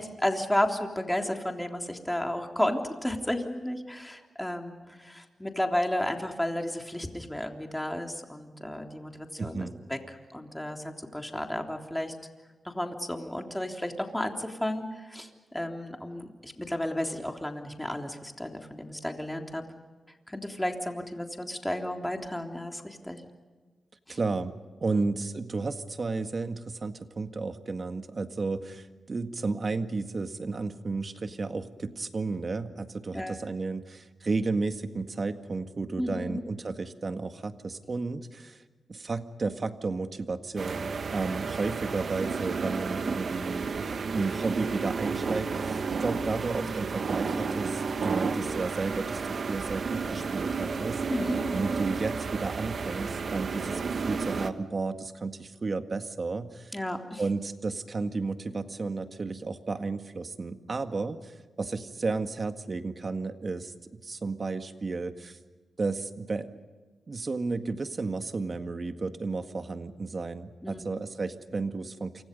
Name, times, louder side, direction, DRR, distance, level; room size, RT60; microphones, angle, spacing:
voice 1, 0.0-10.0 10.3-12.1 12.6-19.6 20.3-23.2 24.1-24.2 24.9-25.1 33.1-33.4 36.0-36.4 51.1-51.5 56.7-57.2 70.6-71.0, left 1 dB, 10° left, 3 dB, 3.4 m, -33 dB
voice 2, 9.4-9.7 24.1-24.5 24.8-38.6 38.9-51.0 51.5-56.7 57.2-65.4 65.8-66.5 67.1-72.2, right 3 dB, 45° right, 8 dB, 1.8 m, -33 dB
cheap fan, 40.6-54.5, right 5 dB, 60° right, 1.4 m, -32 dB
28.5 x 25.5 x 5.4 m, 1.4 s
cardioid pair, 70°, 0 cm